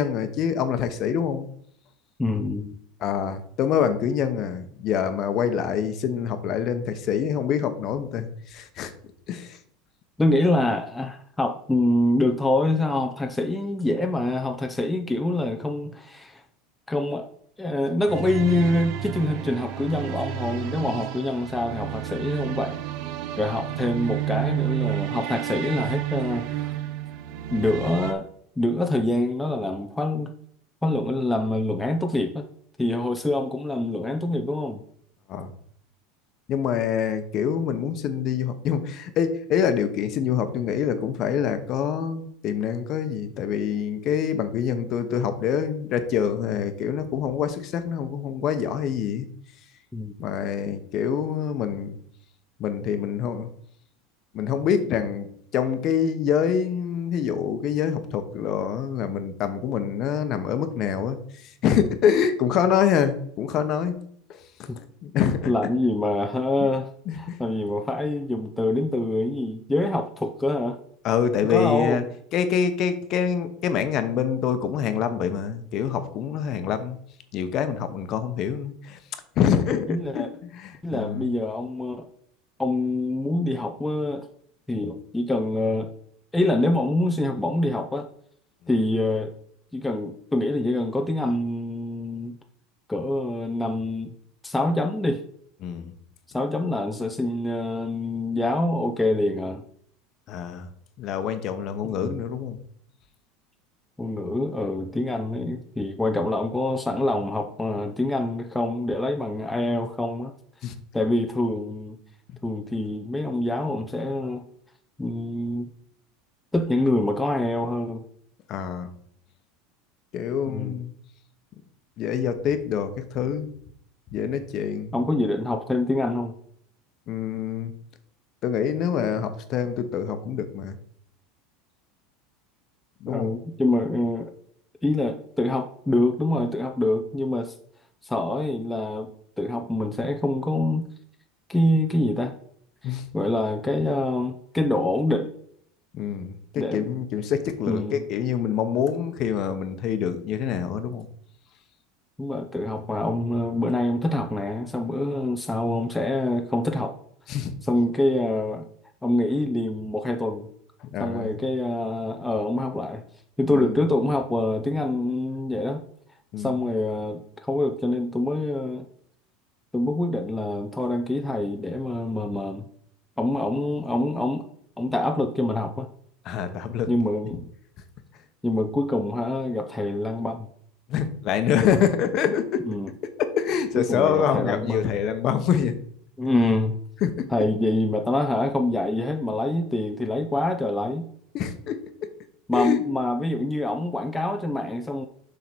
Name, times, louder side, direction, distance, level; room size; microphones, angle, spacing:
voice 1, 0.0-1.5 3.0-8.9 9.3-9.6 35.3-35.5 36.5-49.3 50.2-52.0 52.6-53.5 54.3-55.3 55.5-64.0 64.3-65.5 67.1-67.4 71.0-72.0 72.3-77.0 77.3-79.0 79.4-81.3 84.7-84.9 95.6-95.9 100.3-100.7 101.0-102.6 110.6-110.7 118.5-118.9 120.1-120.9 122.0-123.5 124.1-124.9 127.1-127.7 128.4-130.8 133.0-133.3 142.8-143.0 145.9-151.1 157.3-157.5 160.8-161.3 163.4-163.8 166.3-166.5 176.2-176.9 180.9-182.6 183.2-185.7 187.0-187.2 191.3-192.1 192.5-192.8, left 8 dB, 45° left, 1.0 m, -26 dB
voice 2, 2.2-2.8 10.2-16.4 16.9-17.3 17.6-22.8 23.4-26.8 27.5-28.3 28.6-30.3 30.8-32.5 32.8-34.8 49.9-50.1 64.7-64.8 65.5-66.9 67.1-70.8 71.5-72.0 79.9-80.3 80.8-82.1 82.6-84.3 84.7-85.9 86.3-88.1 88.7-89.3 89.7-92.4 92.9-94.1 94.4-95.2 96.3-99.6 101.8-102.2 104.0-110.3 110.9-112.0 112.4-114.4 115.0-115.7 116.5-118.1 120.5-120.8 124.9-126.4 133.1-134.3 134.8-137.5 138.0-140.9 141.5-142.3 142.8-145.3 146.6-146.9 147.7-148.0 152.2-157.0 157.7-158.7 159.0-160.5 161.0-163.0 163.4-165.9 166.4-168.9 169.7-172.7 173.2-174.5 174.8-175.9 176.9-177.5 178.4-180.5 182.7-182.9 183.7-184.9 186.2-186.8 187.3-191.1 192.5-195.1, left 2 dB, 5° left, 0.6 m, -25 dB
sound 1, 18.1-28.1, right 13 dB, 60° right, 0.7 m, -30 dB
7.1 x 3.8 x 6.2 m
supercardioid pair, 135°, 0 cm